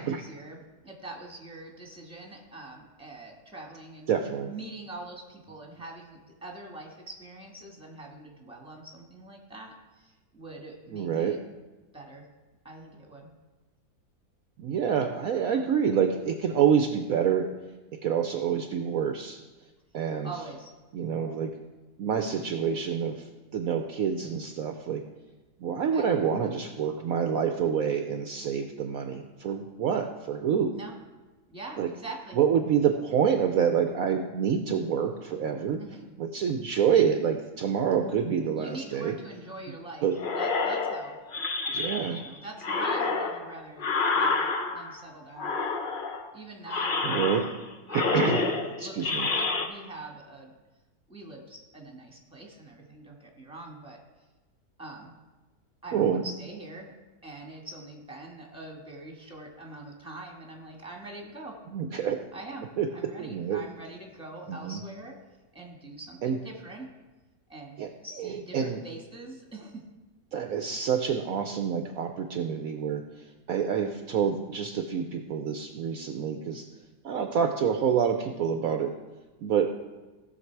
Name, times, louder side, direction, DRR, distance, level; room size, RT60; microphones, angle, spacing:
voice 1, 0.0-4.1 4.5-11.4 11.9-12.3 12.6-13.3 15.5-15.7 20.2-20.7 25.9-26.5 30.7-31.0 31.5-32.4 35.8-36.1 38.6-41.2 41.7-45.5 46.3-47.6 47.9-50.5 51.1-54.0 54.8-55.1 55.8-56.9 57.2-61.6 62.3-65.1 65.5-66.9 67.5-69.8, right 2 dB, 5° right, 0 dB, 1.6 m, -44 dB
voice 2, 4.1-4.5 10.9-11.4 14.6-17.5 18.0-19.4 19.9-20.3 20.9-21.5 22.0-23.2 23.5-25.1 25.6-30.8 31.8-31.9 32.3-35.8 36.2-39.2 40.0-40.2 41.7-42.2 47.0-47.4 47.9-48.4 48.8-49.3 55.9-56.2 61.7-62.2 62.8-62.9 63.2-63.6 64.5-64.8 66.2-66.4 67.8-67.9 68.2-68.3 68.5-68.8 70.3-76.7 77.0-79.0 79.4-79.8, right 7 dB, 65° right, 5 dB, 1.0 m, -27 dB
sound 1, 40.2-42.3 42.6-45.0 45.4-46.3 46.7-47.6 47.9-49.7, left 4 dB, 45° left, 0.7 m, -28 dB
16.0 x 6.6 x 4.7 m, 1.2 s
omnidirectional pair, 1.8 m